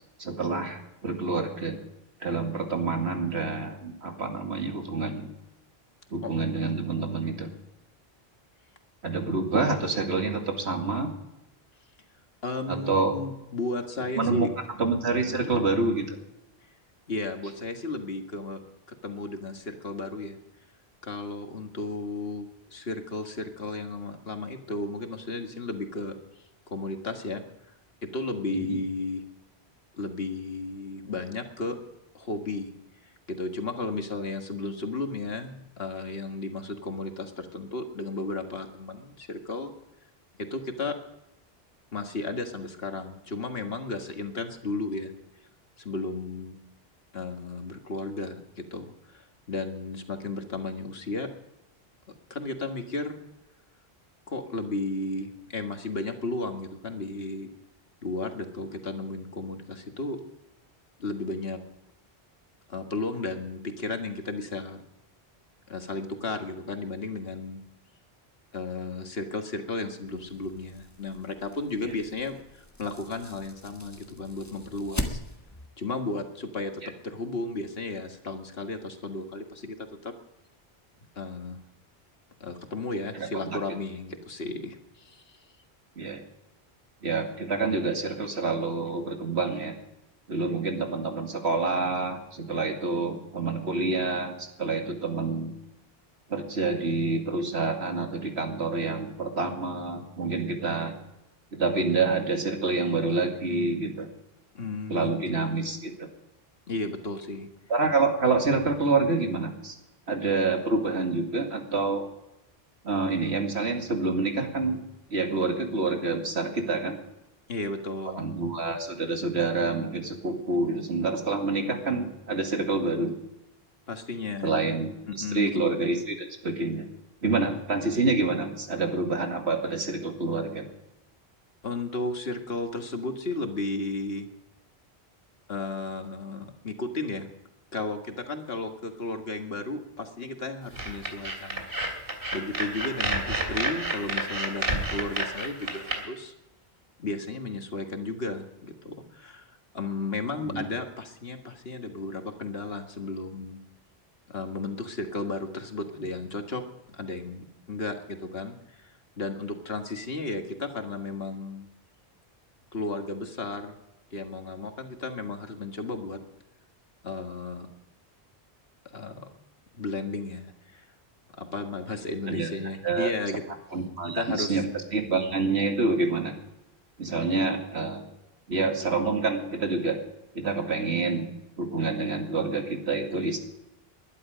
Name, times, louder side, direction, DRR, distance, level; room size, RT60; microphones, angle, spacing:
voice 1, 0.2-1.8 2.2-5.3 6.1-7.5 9.0-11.1 12.7-13.2 14.2-14.5 14.8-16.2 28.5-28.8 76.8-76.9 83.1-83.6 86.0-86.3 87.0-89.7 90.3-95.5 96.3-100.9 101.5-104.1 104.9-106.1 107.7-109.7 110.1-112.1 112.8-114.8 115.1-117.0 118.1-123.1 124.4-124.9 125.2-126.9 127.2-130.7 150.5-150.6 172.3-172.5 172.8-173.1 173.7-174.6 174.9-176.3 177.0-178.1 178.5-180.0 180.3-181.3 181.6-183.4, right 3 dB, 90° right, 3 dB, 2.5 m, -27 dB
voice 2, 12.4-14.5 15.2-15.6 17.1-18.6 18.9-20.4 21.0-26.2 26.7-27.4 28.0-29.2 30.0-31.8 32.1-32.7 33.3-39.7 40.4-41.0 41.9-45.1 45.8-46.6 47.1-51.3 52.3-53.2 54.3-57.5 58.0-60.2 61.0-61.6 62.7-64.8 65.7-67.6 68.5-75.2 75.8-79.8 80.0-80.1 81.2-81.6 82.4-85.4 104.5-105.2 106.7-107.5 117.5-118.2 123.9-124.5 125.1-125.5 131.6-134.3 135.5-137.3 137.7-141.6 141.9-142.0 142.3-146.3 147.0-149.5 149.7-153.6 154.3-156.6 156.9-161.7 162.7-163.7 164.1-166.2 167.0-167.7 168.9-169.3 169.7-170.9 171.4-173.4 174.1-174.6, left 3 dB, 70° left, 5 dB, 2.0 m, -34 dB
sound 1, 70.1-75.7, left 1 dB, 15° left, 1.5 m, -40 dB
sound 2, 140.7-146.0, right 2 dB, 60° right, 3.0 m, -29 dB
21.0 x 11.5 x 5.1 m, 0.90 s
omnidirectional pair, 1.1 m